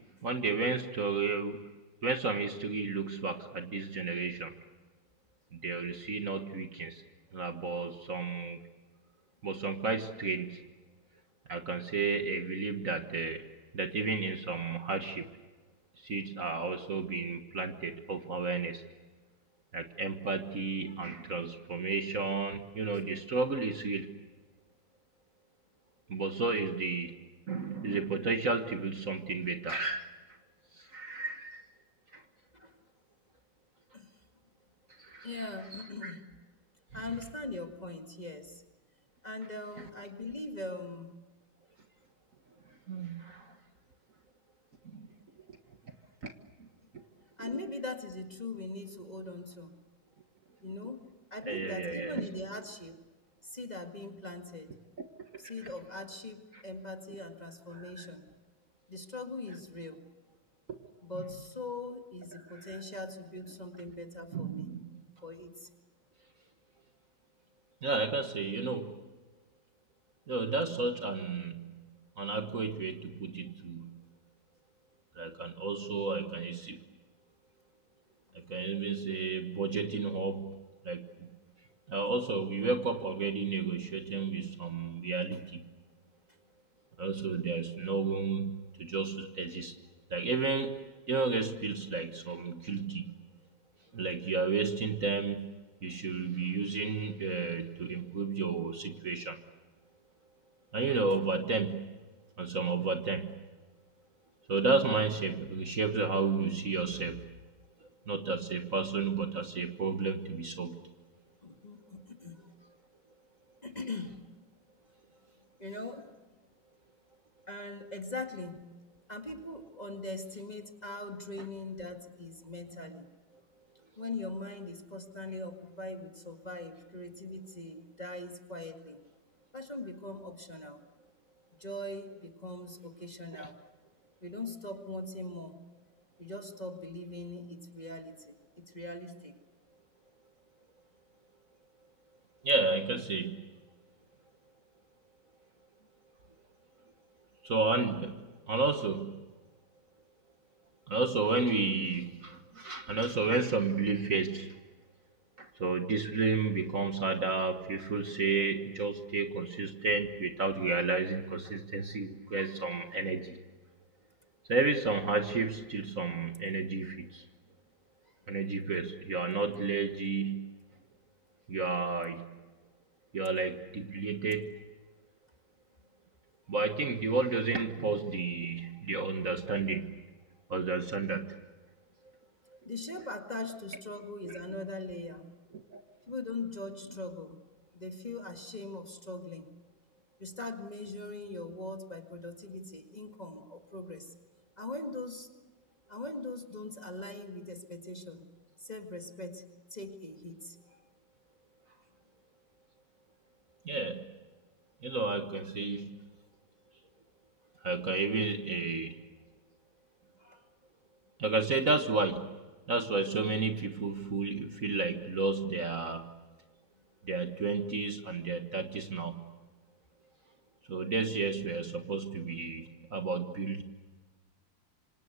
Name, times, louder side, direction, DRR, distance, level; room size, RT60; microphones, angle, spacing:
voice 1, 0.2-1.6 2.0-4.5 5.5-7.0 7.3-8.7 9.4-10.7 11.5-13.4 13.7-15.3 16.0-18.8 19.7-24.1 26.1-30.1 30.7-31.6 32.1-32.2 35.0-35.3 35.7-36.1 36.9-37.0 42.9-43.6 44.8-45.1 46.2-46.3 46.6-46.7 51.5-52.3 55.3-55.7 56.5-56.6 57.7-58.1 61.1-61.2 62.5-62.8 64.3-65.0 67.8-68.9 70.3-71.7 72.2-74.0 75.2-76.8 78.3-80.6 80.8-81.4 81.9-85.6 87.0-89.7 90.1-90.8 91.1-93.1 93.9-95.5 95.8-99.4 100.7-101.8 102.4-103.4 104.5-107.3 108.1-110.8 133.4-133.5 142.4-143.5 147.4-149.1 150.9-154.6 155.4-163.4 164.5-167.2 168.3-170.5 171.5-172.4 173.1-174.5 176.5-180.0 180.5-181.5 184.3-184.4 185.7-185.8 203.7-204.1 204.8-206.0 207.6-209.0 211.2-212.3 212.7-216.1 217.0-219.3 220.7-223.6, right 4 dB, 45° right, 6 dB, 1.7 m, -32 dB
voice 2, 35.2-36.3 36.9-38.6 39.2-41.1 47.4-49.7 50.6-51.0 51.3-53.0 53.4-54.7 55.4-58.2 58.9-60.0 61.0-64.7 65.2-65.7 78.3-78.4 111.4-112.4 113.6-114.2 115.6-116.1 117.5-118.7 119.1-123.1 124.0-129.0 129.5-130.8 131.6-133.6 134.2-135.5 136.2-139.4 182.6-185.3 186.1-187.4 187.7-189.5 190.2-194.1 194.6-195.3 195.9-198.2 198.6-199.4 199.7-200.8 210.2-210.4, left 2 dB, 20° left, 4 dB, 1.9 m, -41 dB
26.5 x 26.5 x 8.1 m, 1.2 s
omnidirectional pair, 2.1 m